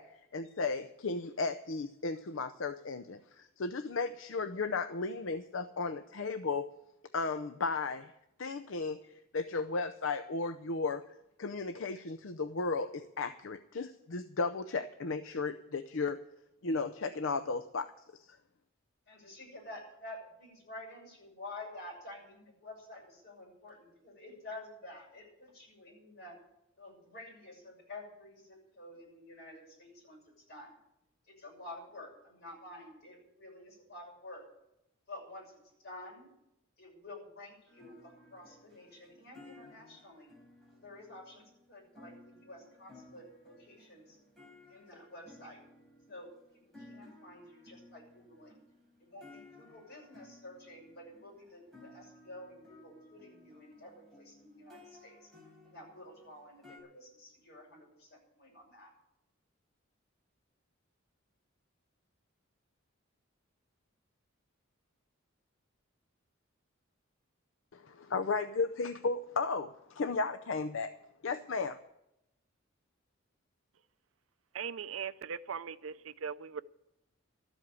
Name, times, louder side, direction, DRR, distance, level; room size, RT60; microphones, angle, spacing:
voice 1, 0.0-6.7 7.1-8.1 8.4-11.0 11.4-16.2 16.6-17.9 18.2-18.4 67.7-70.9 71.2-71.8, left 4 dB, 70° left, 10 dB, 0.6 m, -35 dB
voice 2, 19.1-26.4 26.8-30.2 30.5-30.7 31.2-34.4 35.1-36.3 36.8-40.3 40.7-44.2 44.7-45.6 46.1-46.3 46.6-48.6 49.0-55.3 55.6-58.9, left 2 dB, 55° left, -2 dB, 6.6 m, -50 dB
sound 1, 37.7-56.8, left 2 dB, ahead, 4.1 m, -58 dB
voice 3, 74.5-76.6, right 7 dB, 85° right, 16 dB, 0.5 m, -39 dB
13.0 x 7.9 x 9.6 m, 0.84 s
head